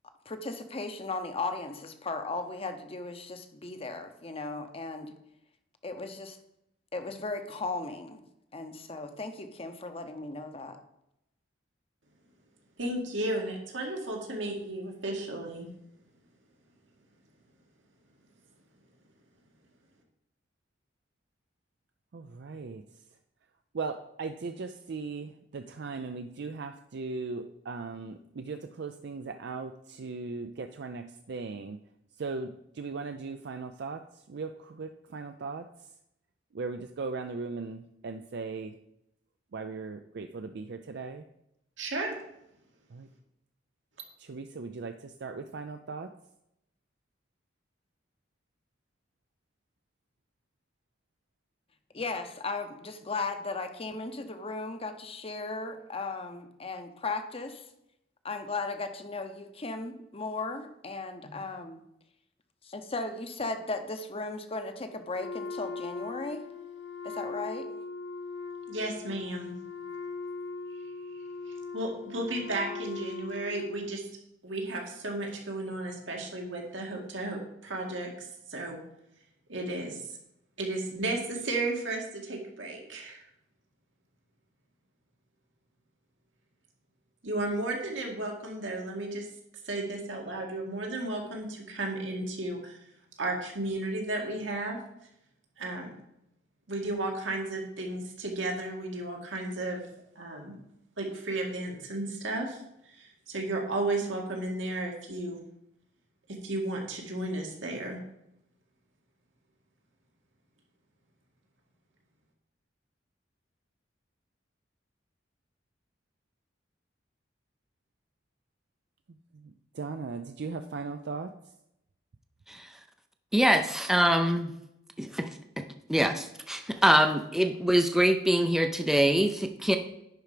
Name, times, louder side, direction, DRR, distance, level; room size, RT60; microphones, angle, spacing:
voice 1, 0.3-5.1 5.8-6.4 6.9-8.2 8.5-10.8 51.9-57.6 58.2-61.8 62.6-66.4 67.0-67.7, left 3 dB, 30° left, 7 dB, 0.8 m, -36 dB
voice 2, 12.8-15.7 41.8-42.2 68.7-69.5 71.5-74.0 74.4-78.8 79.5-80.1 80.6-83.2 87.2-89.3 89.6-92.8 93.2-94.8 95.6-95.9 96.7-99.9 100.2-100.6 101.0-105.4 106.4-108.0, right 2 dB, 80° right, 0 dB, 2.0 m, -34 dB
voice 3, 22.1-22.8 23.7-31.8 32.2-35.7 36.5-38.7 39.5-41.2 42.9-43.1 44.2-46.1 119.3-121.3, right 4 dB, 60° right, 7 dB, 0.5 m, -38 dB
Wind instrument woodwind instrument, 65.2-74.0, left 4 dB, 65° left, 0.7 m, -40 dB
voice 4, 123.3-124.5 125.0-125.3 125.6-129.8, equal, ahead, 6 dB, 0.5 m, -24 dB
10.5 x 4.5 x 5.0 m, 0.81 s
head